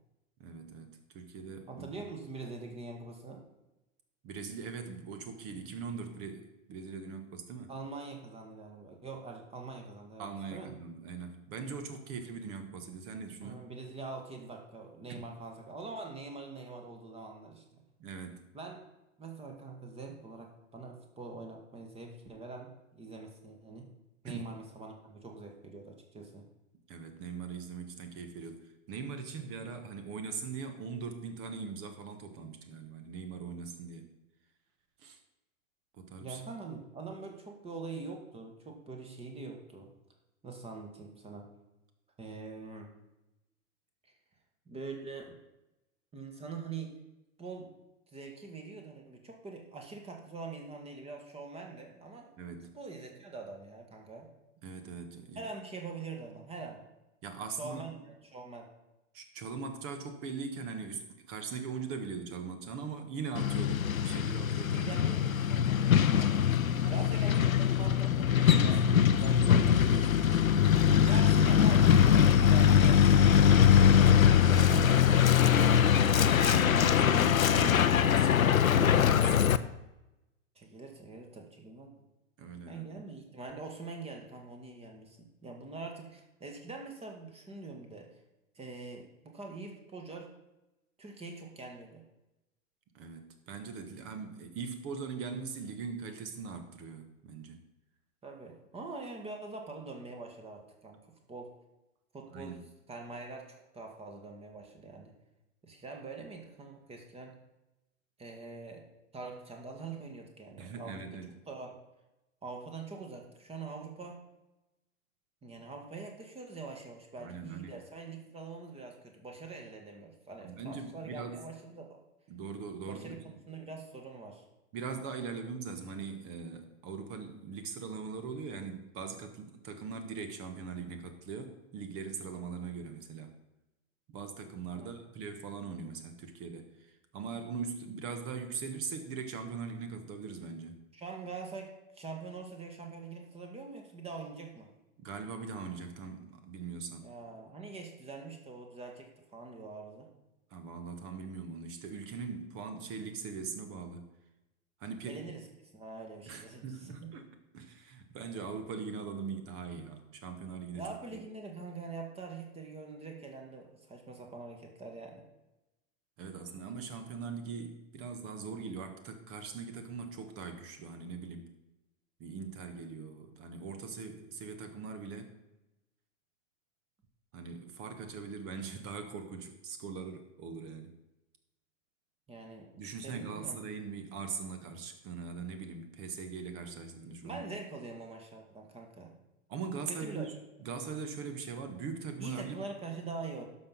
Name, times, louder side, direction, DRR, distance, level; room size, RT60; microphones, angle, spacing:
voice 1, 0.4-2.1 4.2-7.7 10.2-13.7 15.1-15.3 18.0-18.5 24.2-24.5 26.9-34.1 35.0-35.2 36.0-36.4 52.4-52.7 54.6-55.5 57.2-57.9 59.1-64.9 66.8-67.1 68.4-69.0 69.8-70.5 71.1-71.2 76.4-79.7 82.4-83.0 92.9-97.6 102.3-102.6 110.6-111.3 117.2-117.8 120.4-121.4 122.3-123.2 124.7-133.3 134.1-140.8 145.0-147.1 150.5-154.1 154.8-155.2 156.3-157.3 157.5-160.8 161.1-161.2 166.2-171.5 172.2-175.3 177.3-180.9 182.8-187.4 189.5-192.7, right 5 dB, 35° right, 8 dB, 1.5 m, -41 dB
voice 2, 1.7-3.5 7.7-10.7 13.4-17.6 18.5-18.8 19.2-23.9 24.2-26.5 36.2-39.9 40.4-41.5 42.2-42.9 44.0-44.1 44.7-45.4 46.1-46.9 47.4-47.7 48.1-52.3 52.7-54.3 55.4-56.8 57.6-58.7 64.7-70.1 71.0-76.2 80.6-82.1 82.7-88.1 88.6-90.3 91.0-92.0 98.2-101.5 102.1-102.6 102.9-105.1 105.6-107.4 108.2-108.8 109.1-111.0 111.5-111.8 112.4-114.2 115.4-122.0 122.9-124.4 134.8-134.9 140.9-144.7 147.0-150.1 155.0-157.1 160.7-165.2 182.3-183.6 187.2-189.1 189.9-190.3 192.2-193.4, right 3 dB, 15° right, 3 dB, 1.8 m, -44 dB
Truck, 63.4-79.6, left 8 dB, 80° left, 0.7 m, -23 dB
11.5 x 6.2 x 5.5 m, 0.97 s
figure-of-eight pair, 100°, 40 cm